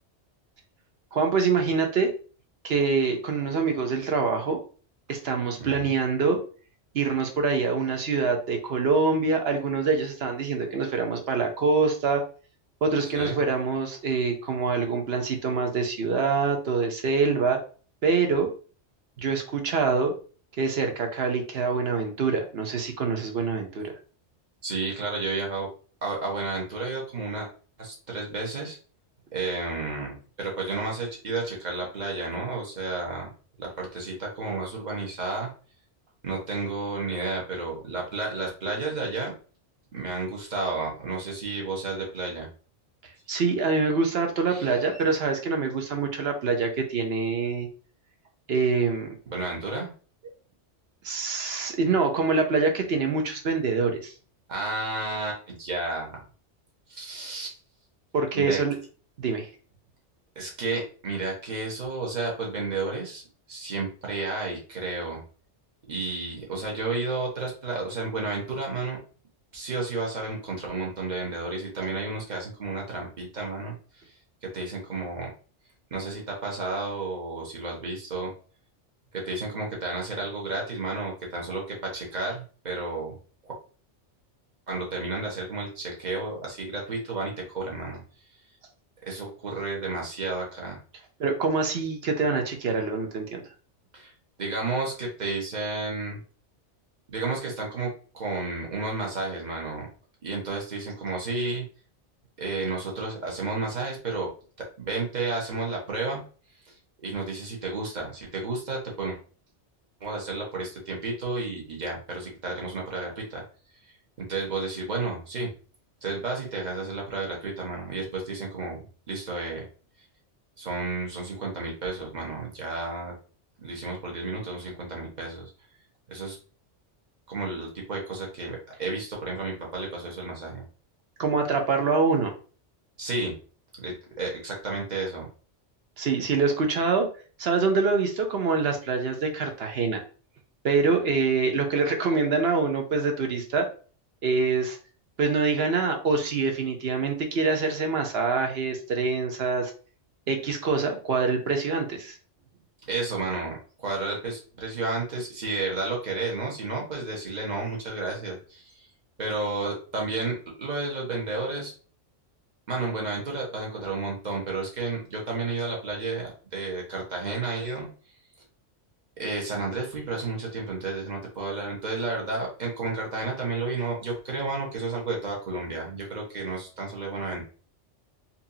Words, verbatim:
Juan, pues imagínate que con unos amigos del trabajo estamos planeando irnos por ahí a una ciudad de Colombia. Algunos de ellos estaban diciendo que nos fuéramos para la costa, otros que nos Sí. fuéramos eh, como a algún plancito más de ciudad o de selva, pero yo he escuchado que cerca a Cali queda Buenaventura. No sé si conoces Buenaventura. Sí, claro, yo he viajado a, a Buenaventura, he ido como unas tres veces, em, pero pues yo nomás he ch- ido a checar la playa, ¿no? O sea, la partecita como más urbanizada, no tengo ni idea, pero la pla- las playas de allá me han gustado. No sé si vos seas de playa. Sí, a mí me gusta harto la playa, pero sabes que no me gusta mucho la playa que tiene... em, ¿Buenaventura? S- No, como la playa que tiene muchos vendedores, Ah, ya. porque eso, Ve, dime. es que mira que eso, o sea, pues vendedores siempre hay, creo. Y, o sea, yo he ido a otras playas, o sea, en Buenaventura, mano, sí o sí vas a encontrar un montón de vendedores y también hay unos que hacen como una trampita, mano, que te dicen como, no sé si te ha pasado o si lo has visto, que te dicen como que te van a hacer algo gratis, mano, que tan solo que para checar, pero cu- cuando terminan de hacer como el chequeo así gratuito, van y te cobran, mano. Eso ocurre demasiado acá. Pero ¿cómo así que te van a chequear algo? No te entiendo. Digamos que te dicen, digamos que están como con unos masajes, mano. Y entonces te dicen como, sí, eh, nosotros hacemos masajes, pero ta- vente, hacemos la prueba y nos dice si te gusta. Si te gusta, te podemos hacerla por este tiempito y, y ya, pero si te haremos una prueba gratuita. Entonces vos decís, bueno, sí. Entonces vas y te dejas hacer la prueba gratuita, mano. Y después te dicen como, listo, eh, son, son cincuenta mil pesos, mano. Ya lo hicimos por diez minutos, son cincuenta mil pesos. Eso es como el tipo de cosas que he visto, por ejemplo, a mi papá le pasó eso el masaje. ¿Cómo atraparlo a uno? Sí, e- e- exactamente eso. Sí, sí lo he escuchado. ¿Sabes dónde lo he visto? Como en las playas de Cartagena. Pero eh, lo que le recomiendan a uno, pues de turista, es, pues no diga nada. O si definitivamente quiere hacerse masajes, trenzas, X cosa, cuadre el precio antes. Eso, mano, cuadrar el pe- precio antes, si de verdad lo querés, ¿no? Si no, pues decirle no, muchas gracias. Pero también lo de los vendedores, mano, en Buenaventura vas a encontrar un montón, pero es que yo también he ido a la playa de Cartagena, he ido. Eh, San Andrés fui, pero hace mucho tiempo, entonces no te puedo hablar. Entonces, la verdad, en, como en Cartagena también lo vi, no, yo creo, mano, que eso es algo de toda Colombia. Yo creo que no es tan solo de Buenaventura.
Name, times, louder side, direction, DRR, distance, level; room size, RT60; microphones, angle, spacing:
voice 1, 1.1-2.1 2.6-4.6 5.1-6.4 6.9-12.2 12.8-17.6 18.0-18.5 19.2-20.1 20.6-23.9 43.3-47.7 48.5-49.2 51.0-54.1 58.1-58.8 59.2-59.5 91.2-93.4 131.2-132.3 136.0-137.1 137.4-140.0 140.6-143.7 144.2-144.8 145.2-149.7 150.3-152.2, right 4 dB, 60° right, 4 dB, 1.0 m, -25 dB
voice 2, 5.6-5.9 13.1-13.4 24.6-25.7 26.0-27.5 27.8-28.8 29.3-33.3 33.6-35.5 36.2-39.3 39.9-42.5 44.5-45.0 49.3-49.9 54.5-56.2 56.9-57.6 58.3-58.6 60.3-63.2 63.5-65.2 65.9-69.0 69.5-73.7 74.0-74.1 74.5-75.3 75.9-78.3 79.1-83.2 83.4-83.5 84.7-88.0 89.1-90.8 93.9-94.1 94.4-96.2 97.1-97.9 98.1-99.9 100.2-101.6 102.4-104.3 104.6-106.2 106.6-106.7 107.0-109.2 110.0-113.4 114.3-115.5 116.0-118.8 119.1-119.6 120.6-123.1 123.6-125.5 126.1-126.4 127.3-130.6 133.0-133.3 133.8-135.3 152.9-158.8 159.2-161.7 162.7-167.9 169.2-177.4, right 3 dB, 40° right, -1 dB, 1.3 m, -32 dB
4.3 x 2.8 x 2.7 m, 0.38 s
omnidirectional pair, 1.2 m